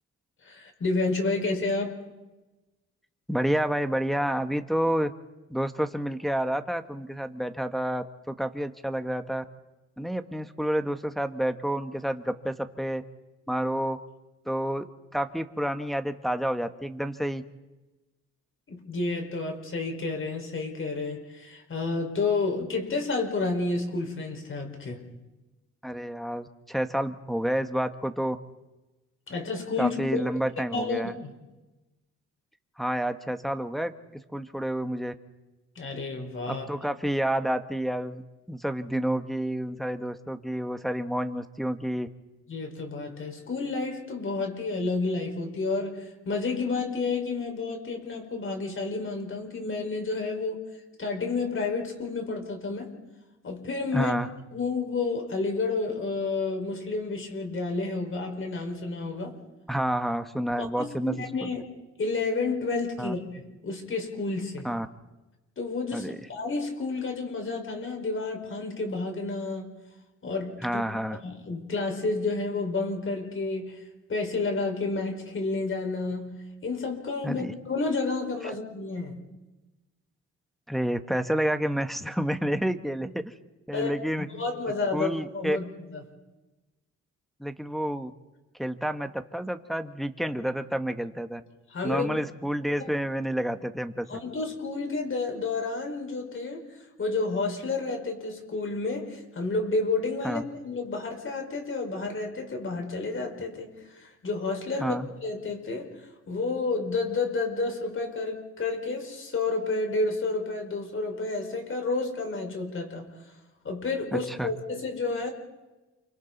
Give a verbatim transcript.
दिव्यांशु भाई कैसे हैं आप? बढ़िया भाई बढ़िया। अभी तो दोस्तों से मिलके आ रहा था तो उनके साथ बैठा था तो काफी अच्छा लग रहा था। नहीं, अपने स्कूल वाले दोस्तों के साथ बैठो, उनके साथ गप्पे सप्पे मारो तो काफी पुरानी यादें ताजा हो जाती है एकदम से ही। ये तो आप सही कह रहे हैं, सही कह रहे हैं। अ, तो कितने साल पुरानी ये स्कूल फ्रेंड्स थे आपके? अरे यार, छह साल हो गए इस बात को तो। अच्छा, स्कूल काफी छोड़े हुए लंबा कितने टाइम हो साल हो गया है। गए? हाँ यार, छह साल हो गए स्कूल छोड़े हुए मुझे। अरे अब वाह। तो काफी याद आती है यार उन सभी दिनों की, उन सारे दोस्तों की, वो सारी मौज मस्तियों की। ये तो बात है, स्कूल लाइफ तो बहुत ही अलग लाइफ होती है। और मज़े की बात यह है कि मैं बहुत ही अपने आप को भाग्यशाली मानता हूँ कि मैंने जो है वो स्टार्टिंग में प्राइवेट स्कूल में पढ़ता था मैं। और फिर मैं हाँ हूँ वो अलीगढ़ अ, मुस्लिम विश्वविद्यालय होगा, आपने नाम सुना होगा। हाँ हाँ, सुना है, वहाँ बहुत से फेमस मैंने स्कूल है। इलेवेंथ ट्वेल्थ हाँ किया है उसके स्कूल से। हाँ। तो वो जो अरे सरकारी स्कूल का जो मजा था ना, दीवार फांद के भागना, और हाँ हाँ। क्लासेस जो है वो बंक करके पैसे लगा के मैच खेलने जाना, इन सब का मैंने अरे दोनों जगह का मजा लिया है। अरे पैसे लगा के मैच तो मैंने भी खेले, अरे लेकिन बहुत मजा आता था, स्कूल के, बहुत मजा। लेकिन वो खेलता मैं तब था सब शायद वीकेंड होता था तब मैं खेलता था। हम नॉर्मल लोग स्कूल डेज पे में नहीं लगाते थे हम पैसे। हम तो स्कूल के द- दौरान जो थे, वो जो हॉस्टलर रहते थे स्कूल में, हम लोग डे बोर्डिंग वाले हाँ थे, हम लोग बाहर से आते थे और बाहर रहते थे, बाहर चले जाते थे। जो हॉस्टलर हाँ। बच्चे रहते थे, वो दस दस दस दस रुपए कर करके सौ रुपए, डेढ़ सौ रुपए, दो सौ रुपए, ऐसे का रोज का मैच होता था। और फिर उस अच्छा। पैसे से जो है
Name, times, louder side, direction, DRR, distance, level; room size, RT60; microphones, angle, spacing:
voice 1, 0.4-2.0 18.7-25.0 29.3-30.3 30.7-31.1 35.8-36.7 42.5-50.7 51.0-52.9 53.4-54.2 54.5-59.4 60.6-61.6 62.0-64.7 65.6-69.8 70.2-70.8 71.2-73.8 74.1-79.2 83.7-83.9 84.4-85.6 85.9-86.0 91.7-92.1 92.8-92.9 94.1-96.7 97.0-113.1 113.6-115.3, left 3 dB, 45° left, 3 dB, 5.2 m, -30 dB
voice 2, 3.3-5.1 5.5-9.4 10.0-13.0 13.5-14.0 14.4-14.9 15.1-17.4 25.8-28.4 29.8-31.1 32.8-35.1 36.5-38.2 38.5-42.1 53.9-54.3 59.7-61.5 63.0-63.1 64.6-64.9 65.9-66.2 70.6-71.2 77.2-77.5 78.4-78.5 80.7-83.3 83.7-84.3 84.9-85.6 87.4-88.1 88.6-91.4 91.8-94.2 100.2-100.4 104.8-105.1 114.1-114.5, right 1 dB, ahead, 7 dB, 1.5 m, -29 dB
29.0 x 25.5 x 4.2 m, 1.1 s
cardioid pair, 90°, 30 cm